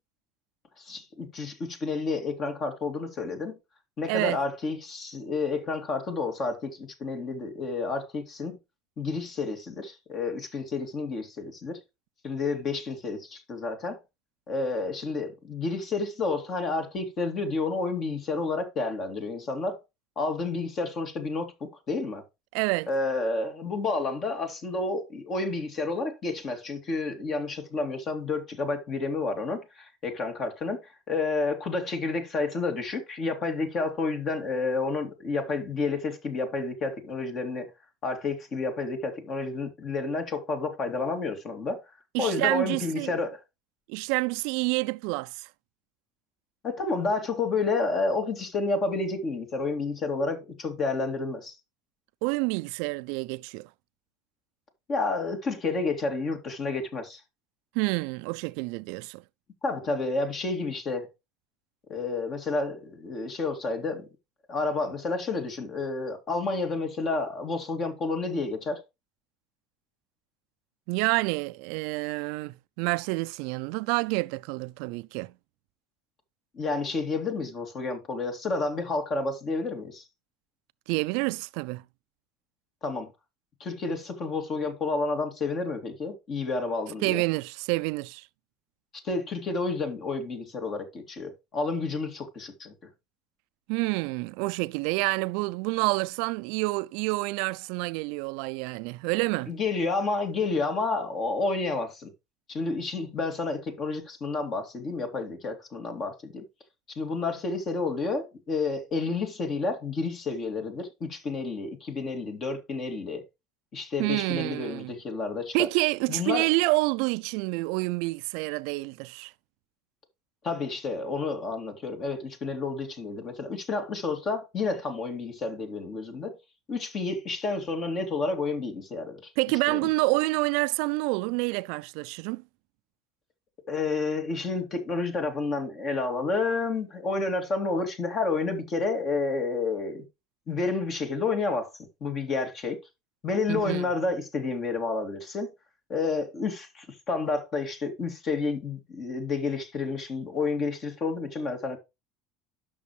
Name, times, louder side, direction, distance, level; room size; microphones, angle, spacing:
voice 1, 0.8-3.6 4.0-8.6 9.0-11.8 12.2-14.0 14.5-19.8 20.2-22.2 22.9-37.7 38.0-41.8 42.2-43.4 46.6-51.5 54.9-57.2 59.6-61.1 61.9-64.1 64.5-68.8 76.5-80.0 82.8-83.1 83.6-87.2 89.0-92.7 99.5-102.1 102.5-106.5 106.9-113.2 113.7-115.7 116.1-116.5 120.4-126.3 126.7-129.3 129.7-129.8 133.7-140.0 140.5-141.7 142.0-142.8 143.2-145.5 145.9-151.8, left 3 dB, 45° left, 2.7 m, -30 dB
voice 2, 4.1-4.4 22.5-22.9 42.1-43.1 43.9-45.5 52.2-53.7 57.7-59.2 70.9-75.3 80.9-81.8 87.0-88.3 93.7-99.5 114.0-114.9 115.5-119.3 129.4-132.4 143.5-143.9, right 24 dB, 70° right, 0.4 m, -28 dB
11.0 x 6.3 x 3.2 m
supercardioid pair, 95°, 0 cm